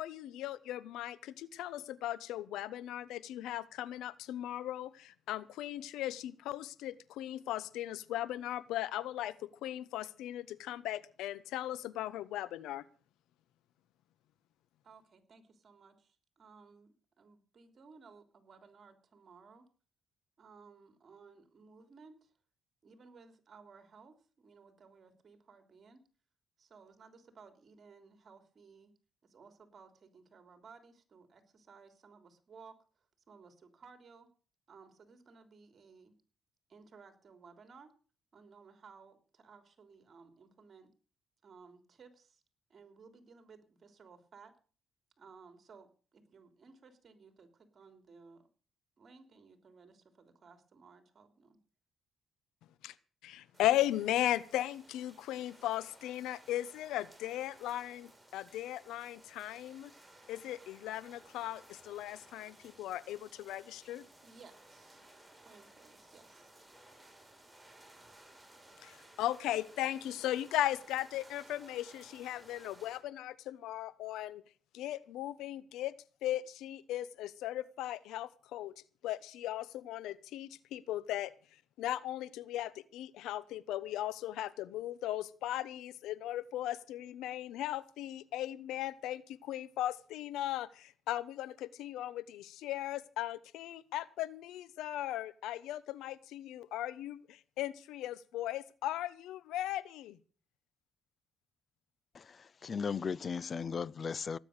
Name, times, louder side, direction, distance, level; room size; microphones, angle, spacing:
voice 1, 0.0-12.8 52.8-52.9 53.2-59.9 60.3-64.1 68.8-74.4 74.7-75.9 76.2-78.7 79.0-81.3 81.8-100.2, left 13 dB, 90° left, 0.9 m, -37 dB
voice 2, 14.8-19.7 20.4-22.3 22.8-26.0 26.6-28.9 29.2-34.3 34.7-36.1 36.7-37.9 38.3-40.9 41.4-42.4 42.7-44.5 45.2-48.4 49.0-51.6 64.2-65.0 65.4-66.5, right 5 dB, 45° right, 3.4 m, -58 dB
sound 1, 53.5-73.0, right 1 dB, 10° right, 5.9 m, -59 dB
voice 3, 102.1-104.4, left 6 dB, 45° left, 0.6 m, -37 dB
18.0 x 9.2 x 6.7 m
cardioid pair, 90°, 0 cm